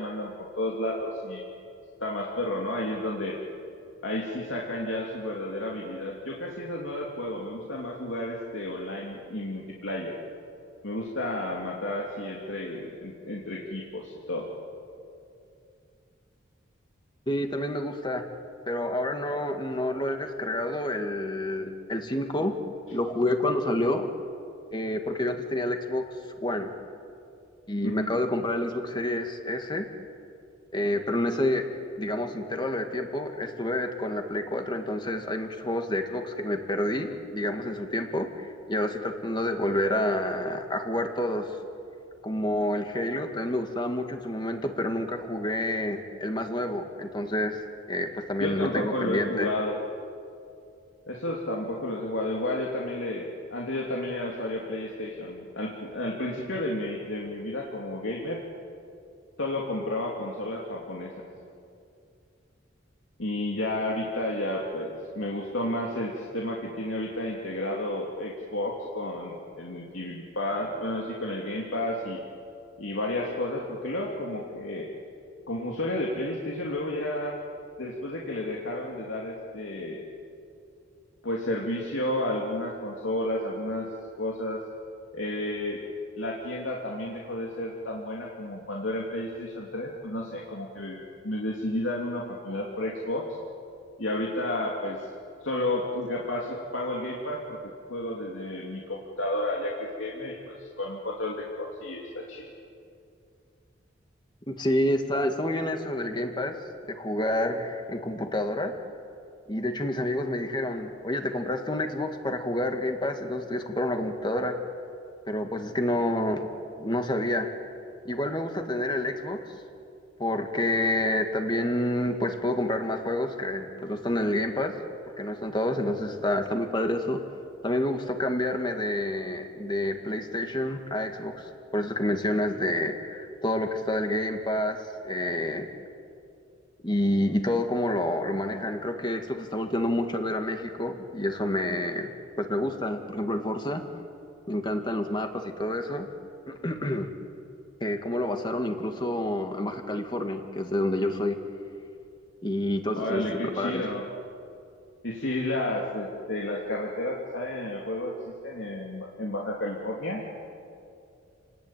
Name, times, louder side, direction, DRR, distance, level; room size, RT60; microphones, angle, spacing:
voice 1, 0.0-1.4 2.0-3.4 4.0-10.2 10.8-14.5 27.8-28.1 48.4-49.8 51.1-58.4 59.4-61.2 63.2-72.2 72.8-74.9 75.5-77.3 77.8-80.0 81.2-83.9 84.2-84.6 85.1-85.8 86.2-93.2 94.0-95.0 95.4-102.5 152.9-154.0 155.0-160.2, left 1 dB, 90° left, -2 dB, 3.0 m, -32 dB
voice 2, 17.3-18.2 18.7-22.5 22.9-24.1 24.7-26.1 26.4-26.7 27.7-29.9 30.7-31.6 32.0-41.5 42.2-47.6 47.9-49.5 104.5-106.6 106.9-108.7 109.5-114.5 115.3-116.5 116.8-117.5 118.0-119.4 120.2-124.7 125.2-127.2 127.6-134.8 135.0-135.7 136.8-142.1 142.4-143.8 144.5-146.1 146.5-147.1 147.8-151.4 152.4-153.8, left 1 dB, 25° left, 5 dB, 2.1 m, -28 dB
30.0 x 19.5 x 9.2 m, 2.5 s
head